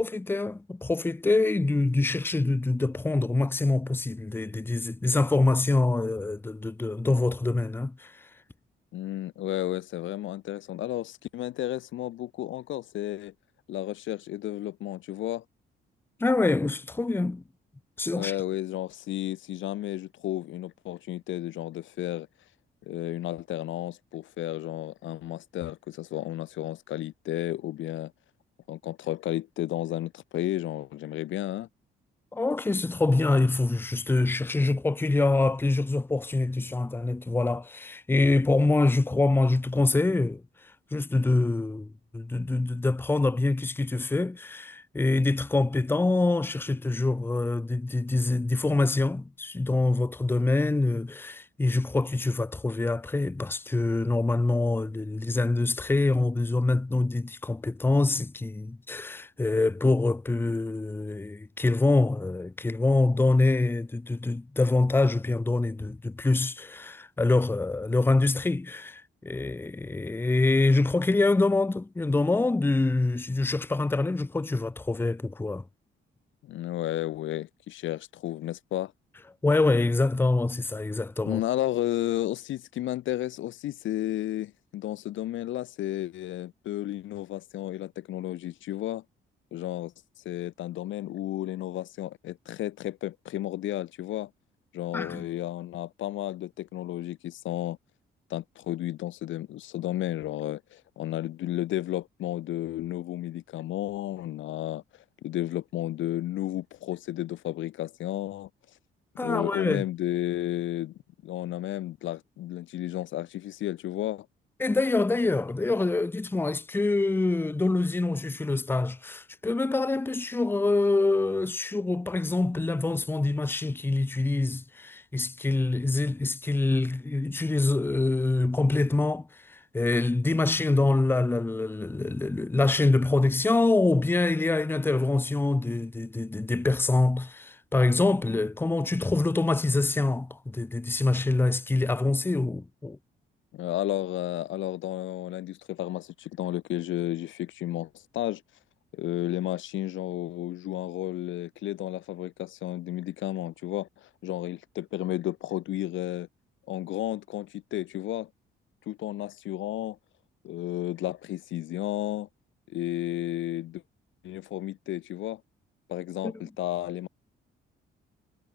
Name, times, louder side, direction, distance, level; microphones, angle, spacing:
voice 1, 0.0-8.3 16.2-17.4 18.0-18.3 32.3-40.4 40.9-75.6 79.4-81.4 94.9-95.2 109.2-109.8 114.6-143.0 166.2-166.3, left 2 dB, 10° left, 0.6 m, -25 dB
voice 2, 8.9-13.3 13.7-15.4 18.2-22.3 22.9-28.1 28.7-31.7 76.4-78.9 81.2-89.0 89.5-89.9 90.2-94.3 94.7-97.8 98.3-104.8 105.2-108.5 109.2-114.3 143.5-148.4 148.9-156.3 156.7-158.3 158.9-160.0 160.4-162.3 162.7-163.8 164.2-165.4 165.9-167.1, left 14 dB, 75° left, 0.8 m, -32 dB
cardioid pair, 90°, 20 cm